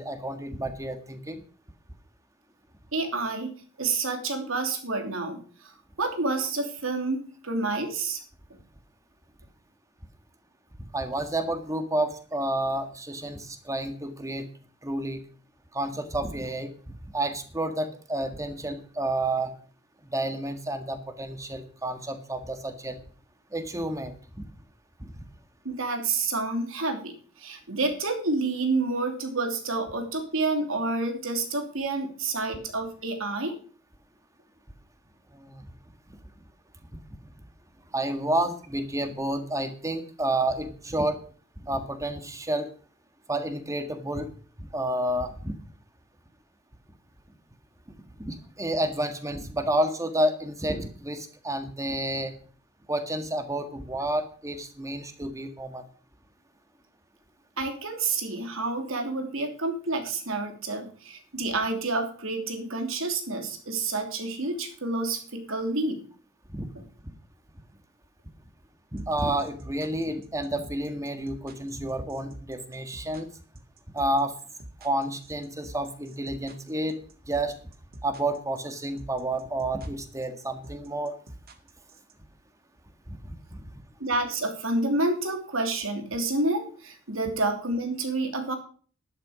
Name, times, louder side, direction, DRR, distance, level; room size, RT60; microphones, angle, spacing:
voice 1, 0.0-1.4 10.9-14.5 14.8-15.2 15.7-16.7 17.0-19.5 20.0-23.0 23.5-24.4 25.0-25.2 35.3-35.6 37.9-41.2 41.6-42.7 43.3-44.3 44.6-45.5 48.2-52.3 52.9-55.8 66.5-66.7 67.0-67.1 68.9-73.3 73.9-74.3 74.8-77.0 77.3-77.5 78.0-81.1 83.1-83.6, right 1 dB, 15° right, 8 dB, 1.8 m, -30 dB
voice 2, 2.9-8.2 25.6-33.6 57.6-66.0 66.7-66.8 84.0-88.6, right 3 dB, 80° right, 5 dB, 3.0 m, -29 dB
sound 1, 69.0-82.1, right 1 dB, 50° right, 2.1 m, -46 dB
11.5 x 11.5 x 5.0 m, 0.42 s
head